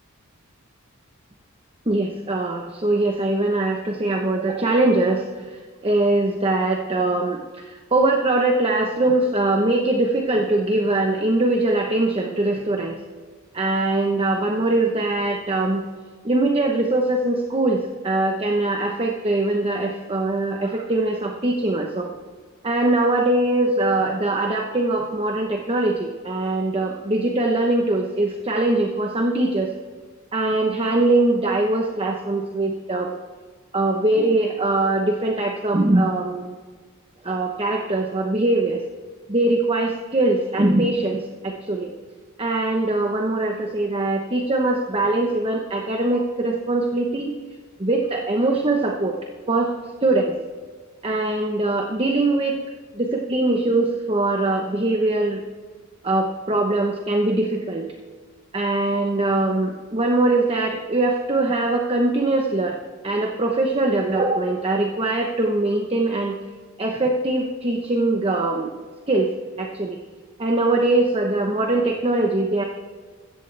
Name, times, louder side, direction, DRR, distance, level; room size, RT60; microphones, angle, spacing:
voice 1, 1.9-13.0 13.5-15.9 16.2-22.1 22.6-29.7 30.3-33.1 33.7-36.6 37.2-38.8 39.3-41.9 42.4-47.3 47.8-49.2 49.5-49.7 50.0-50.4 51.0-52.6 52.9-55.4 56.0-57.9 58.5-62.8 63.0-66.4 66.8-68.7 69.1-69.3 69.6-70.0 70.4-72.6, right 2 dB, 25° right, 2 dB, 1.0 m, -22 dB
16.0 x 14.0 x 3.4 m, 1.5 s
head